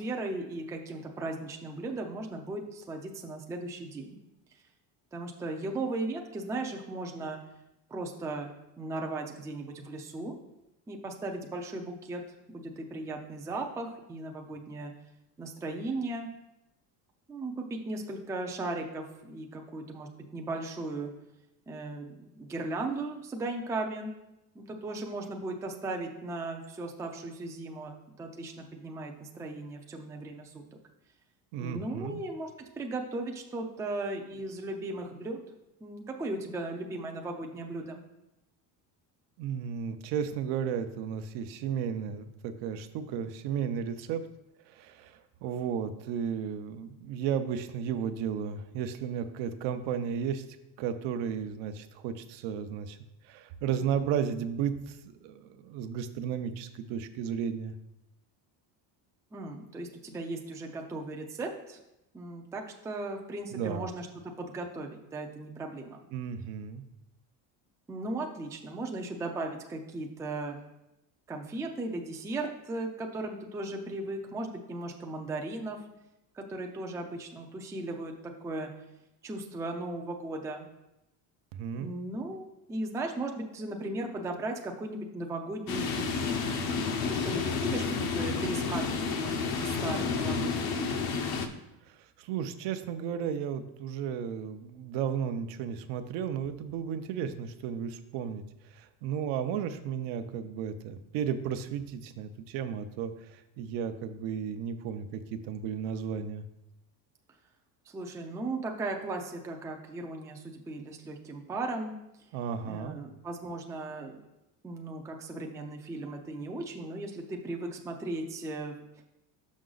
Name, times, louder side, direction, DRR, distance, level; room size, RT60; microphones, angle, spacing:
voice 1, 0.0-4.2 5.1-7.4 7.9-8.5 8.8-10.4 10.9-12.2 12.5-14.9 15.4-16.3 17.3-21.1 21.7-24.1 24.5-30.6 31.6-32.5 32.8-35.4 35.8-38.0 59.3-61.8 62.1-66.0 67.9-70.6 71.3-75.8 76.3-78.7 79.2-80.7 81.8-86.3 86.8-91.0 107.9-111.9 112.6-114.3 114.6-119.0, right 2 dB, 5° right, 2 dB, 0.4 m, -37 dB
voice 2, 31.5-32.2 39.4-44.2 44.7-50.4 50.8-53.0 53.3-55.0 55.2-57.7 63.5-63.9 66.1-66.8 81.5-81.9 91.9-98.4 98.8-106.4 112.3-113.0, right 8 dB, 70° right, 9 dB, 0.7 m, -34 dB
sound 1, 85.7-91.5, left 5 dB, 55° left, 0.7 m, -30 dB
6.2 x 5.5 x 3.9 m, 0.90 s
cardioid pair, 150°, 45 cm